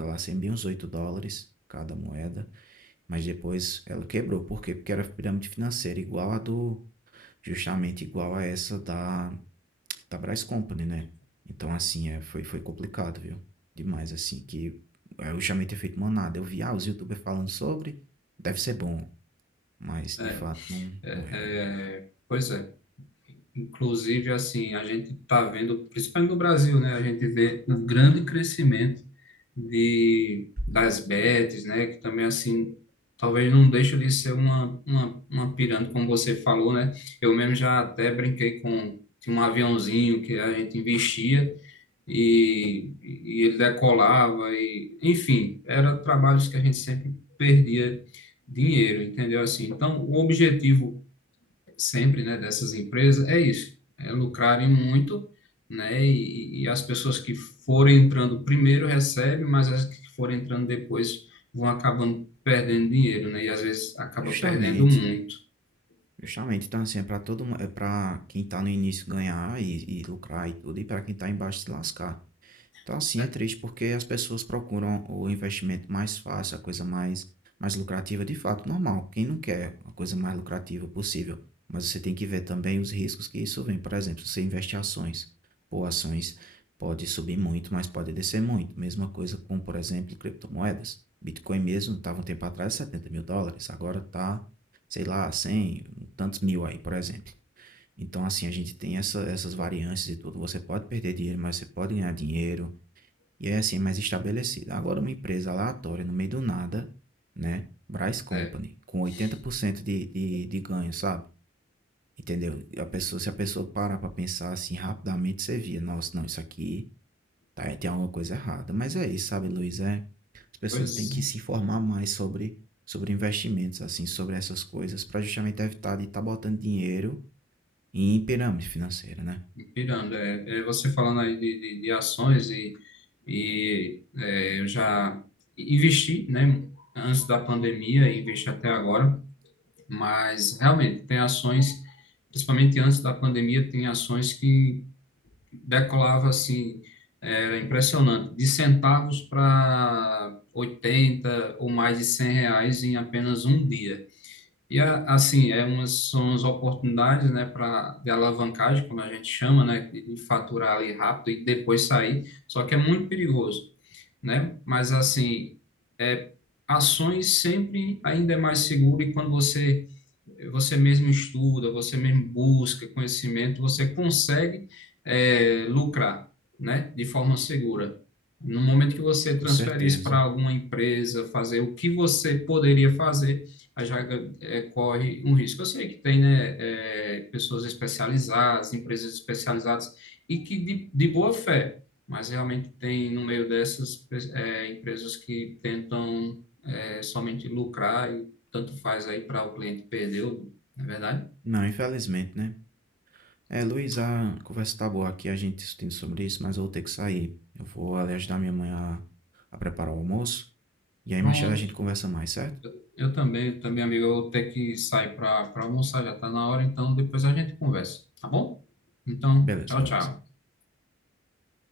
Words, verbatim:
Ela recebia uns oito dólares cada moeda, mas depois ela quebrou. Por quê? Porque era pirâmide financeira, igual a do, justamente igual a essa da, da Brás Company, né? Então, assim, é, foi, foi complicado, viu? Demais, assim, que é justamente efeito manada. Eu vi, ah, os youtubers falando sobre, deve ser bom, mas de É, fato não, é, não é. é, pois é. Inclusive, assim, a gente está vendo, principalmente no Brasil, né? A gente vê um grande crescimento de, das bets, né? Que também, assim, talvez não deixe de ser uma, uma, uma pirâmide, como você falou, né? Eu mesmo já até brinquei com tinha um aviãozinho que a gente investia e, e ele decolava, e, enfim, eram trabalhos que a gente sempre perdia dinheiro, entendeu? Assim, então, o objetivo sempre, né, dessas empresas é isso, é lucrarem muito, né, e, e as pessoas que forem entrando primeiro recebem, mas as que forem entrando depois vão acabando perdendo dinheiro, né, e às vezes acaba perdendo Justamente. muito. Justamente, então assim, é pra todo mundo, é pra quem tá no início ganhar e, e lucrar e tudo, e pra quem tá embaixo se lascar. Então assim, é triste porque as pessoas procuram o investimento mais fácil, a coisa mais, mais lucrativa, de fato, normal. Quem não quer a coisa mais lucrativa possível? Mas você tem que ver também os riscos que isso vem. Por exemplo, você investe em ações. Pô, ações pode subir muito, mas pode descer muito. Mesma coisa com, por exemplo, criptomoedas. Bitcoin mesmo estava um tempo atrás setenta mil dólares, agora tá, sei lá, cem, tantos mil aí, por exemplo. Então, assim, a gente tem essa, essas variâncias e tudo. Você pode perder dinheiro, mas você pode ganhar dinheiro. E é assim, mais estabelecido. Agora, uma empresa aleatória, no meio do nada, né? Brás É, Company, com oitenta por cento de, de, de ganho, sabe? Entendeu? E A pessoa, se a pessoa parar pra pensar assim, rapidamente você via, nossa, não, isso aqui tá, tem alguma coisa errada. Mas é isso, sabe, Luiz? É, as pessoas têm que pois, se informar mais sobre, sobre investimentos, assim, sobre essas coisas, para justamente evitar de estar botando dinheiro em pirâmide financeira, né? pirando, é, é você falando aí de, de, de ações e, e é, eu já investi, né, antes da pandemia e investi até agora, mas realmente tem ações, principalmente antes da pandemia, tem ações que decolava assim, era impressionante, de centavos para oitenta ou mais de cem reais em apenas um dia. E a- assim, é umas, são umas oportunidades, né, para de alavancagem, como a gente chama, né, de de faturar ali rápido e depois sair, só que é muito perigoso, né? Mas assim, é, ações sempre ainda é mais seguro e quando você você mesmo estuda, você mesmo busca conhecimento, você consegue é, lucrar, né, de forma segura. No momento que você Com transfere isso para certeza. alguma empresa, fazer o que você poderia fazer, aí já é, corre um risco. Eu sei que tem, né, é, pessoas especializadas, empresas especializadas, e que de, de boa fé, mas realmente tem no meio dessas é, empresas que tentam é, somente lucrar e tanto faz aí para o cliente perdeu, não é verdade? Não, infelizmente, né? É, Luiz, a conversa tá boa aqui, a gente discutindo sobre isso, mas eu vou ter que sair. Eu vou ali ajudar minha mãe a, a preparar o almoço. E aí mais tarde a Pronto. gente conversa mais, certo? Eu, eu também, também, amigo, eu vou ter que sair para almoçar, já está na hora, então depois a gente conversa, tá bom? Então, Beleza, tchau, beleza. tchau.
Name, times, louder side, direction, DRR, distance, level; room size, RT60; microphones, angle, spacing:
voice 1, 0.0-6.8 7.1-9.4 9.9-11.0 11.6-13.4 13.8-14.7 15.2-17.9 18.4-19.1 19.8-21.6 64.2-65.0 66.2-72.2 72.4-77.2 77.6-79.7 80.0-81.4 81.7-85.2 85.7-91.0 91.2-94.4 94.9-102.7 103.4-106.9 107.4-107.6 107.9-111.2 112.3-116.8 117.6-120.0 120.3-122.5 122.9-127.2 127.9-129.4 179.4-180.2 201.4-202.5 203.1-207.3 207.5-209.0 209.6-210.4 211.1-212.5 219.4-219.9, right 2 dB, 45° right, 11 dB, 1.4 m, -31 dB
voice 2, 20.2-22.0 22.3-22.7 23.5-29.0 29.6-32.7 33.2-39.0 39.2-41.7 42.1-50.9 51.8-53.7 54.0-55.2 55.7-61.2 61.5-62.2 62.5-65.4 73.2-73.3 108.3-108.5 120.7-121.3 129.8-132.7 133.3-135.2 135.6-136.7 136.9-139.2 139.9-141.8 142.3-144.8 145.6-146.8 147.2-154.4 154.7-163.6 163.9-165.5 166.0-166.3 166.7-169.8 170.3-176.2 176.6-177.9 178.4-183.4 183.8-191.7 192.1-196.4 196.6-198.3 198.5-200.5 200.8-201.2 211.2-211.6 212.6-212.7 213.0-218.5 219.1-220.1, left 2 dB, 65° left, 9 dB, 1.8 m, -24 dB
14.0 x 10.5 x 3.7 m, 0.30 s
head